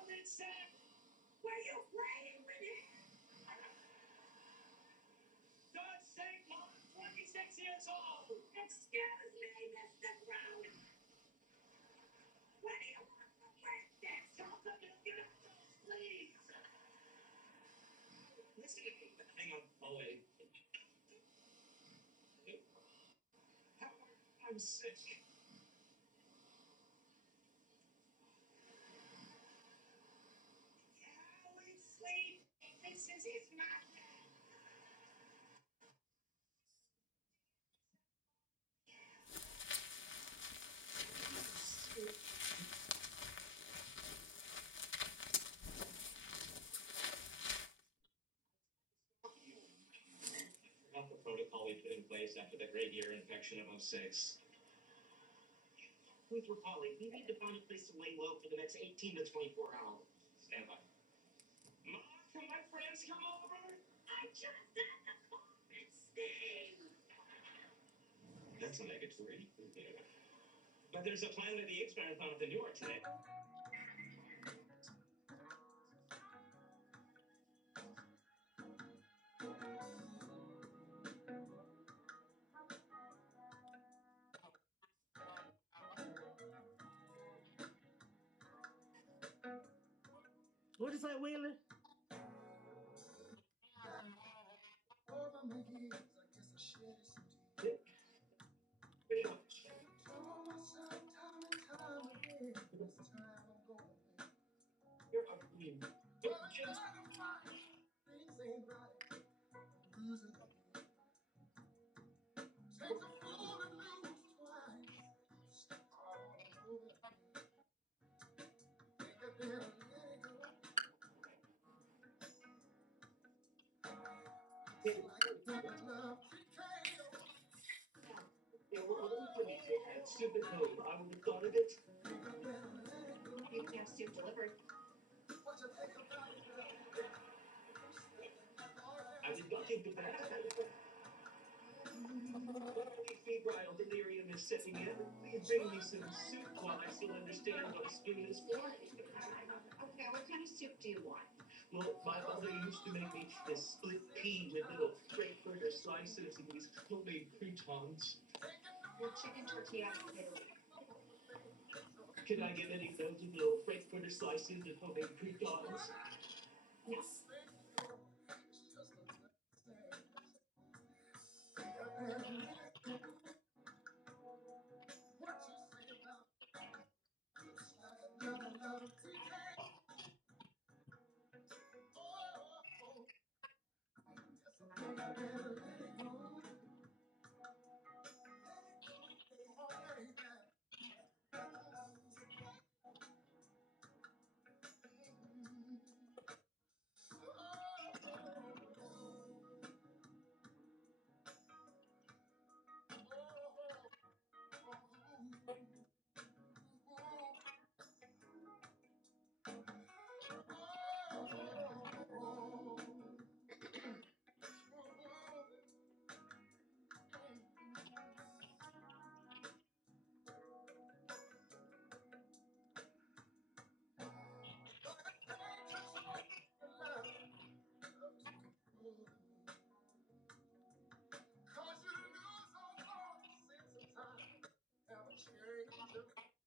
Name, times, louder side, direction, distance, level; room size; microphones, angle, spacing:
voice 1, 0.0-35.6 38.9-39.6 40.2-42.3 45.7-47.0 49.2-73.0 73.7-74.6 97.6-97.8 99.1-99.8 102.7-102.9 105.1-105.8 106.2-106.7 112.9-113.0 113.4-113.5 121.8-122.0 124.8-125.4 126.8-127.0 127.6-128.2 128.7-131.8 133.5-134.5 136.5-138.6 139.2-142.1 142.8-158.4 159.0-160.4 161.1-161.7 162.1-167.3, right 4 dB, 40° right, 1.4 m, -48 dB
sound 1, 39.3-47.7, left 5 dB, 75° left, 0.9 m, -47 dB
voice 2, 72.8-84.3 85.1-85.5 85.8-93.4 93.8-94.0 95.1-97.7 98.2-99.4 99.7-109.2 109.5-117.6 118.0-120.8 121.6-125.2 125.5-127.6 127.9-130.7 131.2-131.6 131.9-139.7 140.2-140.8 141.0-142.7 143.5-144.0 144.7-151.1 151.3-154.3 154.6-155.2 155.6-156.9 157.4-158.1 158.4-160.4 160.7-163.5 164.1-164.5 164.9-166.2 166.8-168.0 168.3-169.3 169.6-176.2 176.5-176.8 177.3-179.6 179.9-180.0 180.3-180.4 180.7-183.0 184.1-190.4 191.0-191.1 191.3-196.4 197.0-205.8 206.1-214.0 214.4-219.6 219.9-226.2 226.6-234.5 234.9-236.1, right 1 dB, 5° right, 1.4 m, -56 dB
voice 3, 93.6-94.8 101.8-102.3 106.6-106.7 107.1-107.2 107.5-107.8 114.9-115.0 116.4-116.6 117.0-117.1 120.4-120.5 126.2-126.3 129.5-129.7 130.4-130.7 136.2-136.9 139.5-139.7 142.5-143.0 146.5-146.6 153.8-153.9 155.1-155.4 159.9-160.1 160.3-160.9 161.7-161.8 162.8-162.9 166.0-166.5 172.2-172.5 172.9-173.0 175.8-176.1 176.6-176.7 179.1-179.3 179.6-180.1 182.6-183.0 188.8-189.1 190.8-191.1 192.3-192.5 197.8-198.2 205.5-205.6 210.2-210.3 211.3-211.5 213.7-213.8 219.3-219.4 224.4-224.9 225.7-226.4 227.0-227.5 232.8-232.9 233.3-233.4 234.2-234.4 235.1-235.2 235.7-236.3, left 1 dB, 20° left, 0.9 m, -56 dB
11.0 x 6.3 x 2.4 m
wide cardioid pair, 105°, 20 cm